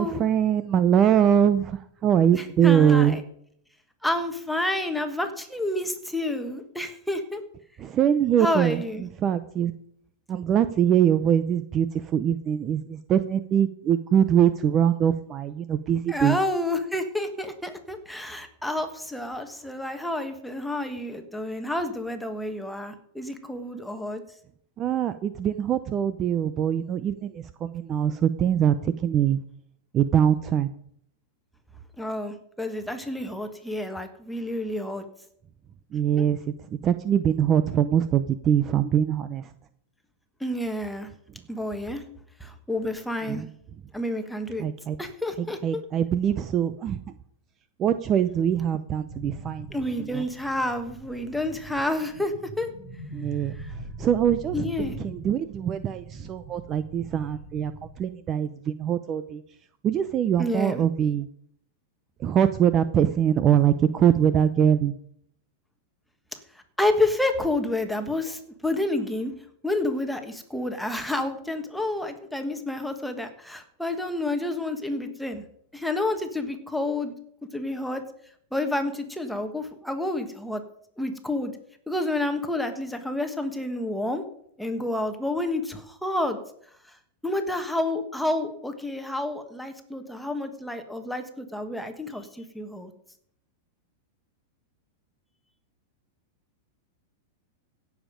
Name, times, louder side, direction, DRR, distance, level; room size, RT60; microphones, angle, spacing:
voice 1, 0.0-3.2 7.8-8.8 9.2-9.7 10.3-11.9 12.1-16.4 24.8-27.3 27.6-29.4 29.9-30.7 35.9-36.4 36.8-39.4 43.3-43.5 44.6-45.0 45.6-47.0 47.8-49.7 50.1-50.2 53.1-53.5 54.0-54.5 55.0-57.7 58.0-59.4 59.8-61.3 62.2-64.9, right 9 dB, 25° right, 12 dB, 0.6 m, -23 dB
voice 2, 2.3-3.2 4.0-7.4 8.4-9.0 16.1-24.2 32.0-35.0 36.2-36.3 40.4-41.1 41.5-42.0 42.4-43.4 43.9-44.7 45.0-45.8 49.7-52.7 53.6-53.7 54.5-55.0 60.4-60.8 66.8-69.3 69.6-75.4 75.7-77.1 77.5-78.0 78.5-80.6 81.0-81.5 81.9-84.2 84.6-86.4 87.2-92.9, left 1 dB, ahead, 6 dB, 1.4 m, -29 dB
sound 1, 49.1-57.9, right 1 dB, 50° right, 6.1 m, -41 dB
16.5 x 7.2 x 5.1 m, 0.68 s
supercardioid pair, 145°, 0 cm